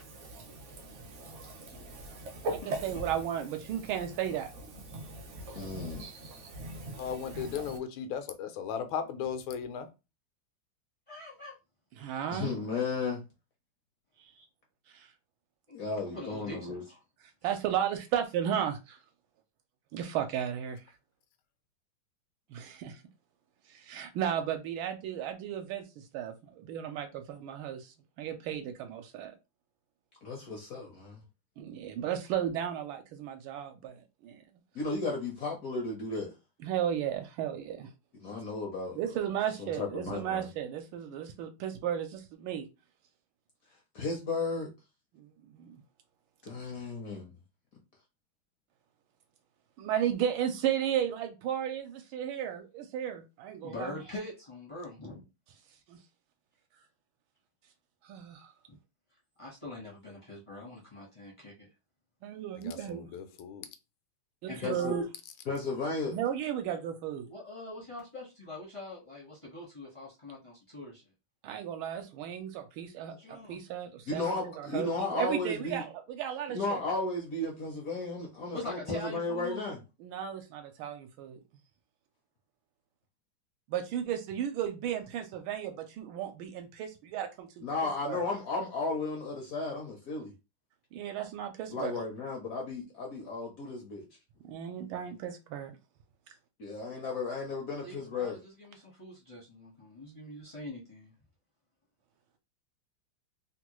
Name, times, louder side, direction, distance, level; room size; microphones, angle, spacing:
voice 1, 0.0-3.0 4.9-7.8, right 1 dB, 55° right, 0.8 m, -41 dB
voice 2, 2.8-4.5 12.0-12.5 14.9-15.1 17.4-19.0 19.9-20.8 22.5-23.0 23.7-26.3 26.6-29.3 31.6-34.4 36.6-37.9 39.0-42.6 45.1-45.8 49.8-53.9 55.9-56.0 58.1-58.5 62.2-63.1 64.4-65.0 66.1-67.3 71.4-76.8 80.0-81.4 83.7-87.6 88.0-88.2 90.9-92.0 94.4-95.7, right 9 dB, 80° right, 1.3 m, -34 dB
voice 3, 5.5-6.1 12.3-13.2 15.7-16.8 30.2-31.2 34.7-36.3 38.2-39.0 39.6-40.5 43.9-44.7 46.4-47.3 64.6-64.9 65.5-66.1 74.1-75.8 76.5-79.8 87.6-90.3 91.7-94.0 96.6-98.4, left 3 dB, 70° left, 0.8 m, -34 dB
voice 4, 7.0-9.9 62.5-63.6, left 7 dB, 85° left, 1.4 m, -36 dB
voice 5, 11.1-11.5 14.3-14.5 15.7-15.8 16.1-17.0 53.6-55.2 59.4-61.7 64.5-65.0 67.3-71.0 73.2-73.6 78.5-79.6 97.8-101.1, left 1 dB, 35° left, 0.5 m, -43 dB
3.4 x 2.2 x 3.0 m
omnidirectional pair, 2.2 m